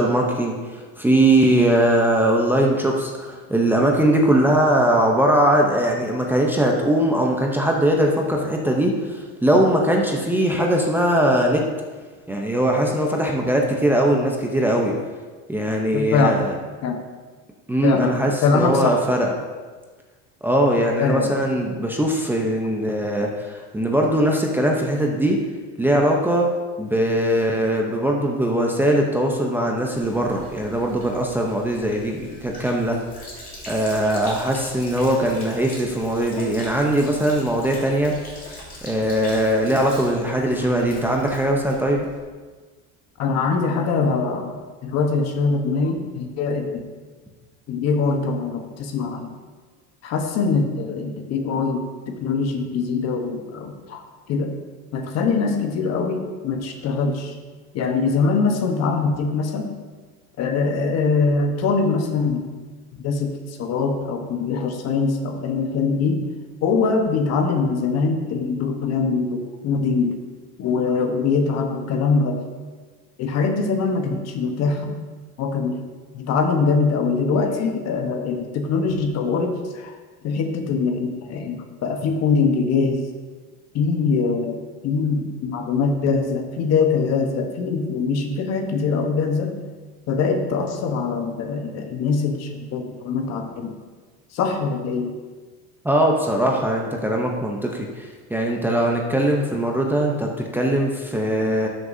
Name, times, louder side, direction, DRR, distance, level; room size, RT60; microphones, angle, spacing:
voice 1, 0.0-11.6 12.3-15.0 15.5-16.5 17.7-19.3 20.4-25.4 25.8-26.5 26.8-33.0 33.7-38.1 38.8-42.1 95.8-101.7, right 1 dB, 5° right, 0 dB, 0.7 m, -20 dB
voice 2, 15.9-16.4 16.8-17.0 17.8-19.0 21.0-21.4 43.2-46.8 47.7-49.4 50.0-54.6 54.9-57.3 57.7-59.7 60.4-62.5 63.0-66.2 66.6-70.1 70.6-72.4 73.2-75.1 75.4-75.8 76.1-80.0 80.2-83.1 83.7-89.5 90.1-93.7 94.3-95.1, left 4 dB, 50° left, 4 dB, 1.1 m, -23 dB
Sink (filling or washing), 29.9-42.2, left 1 dB, 25° left, 2.5 m, -41 dB
12.0 x 6.4 x 2.7 m, 1.4 s
cardioid pair, 130°, 34 cm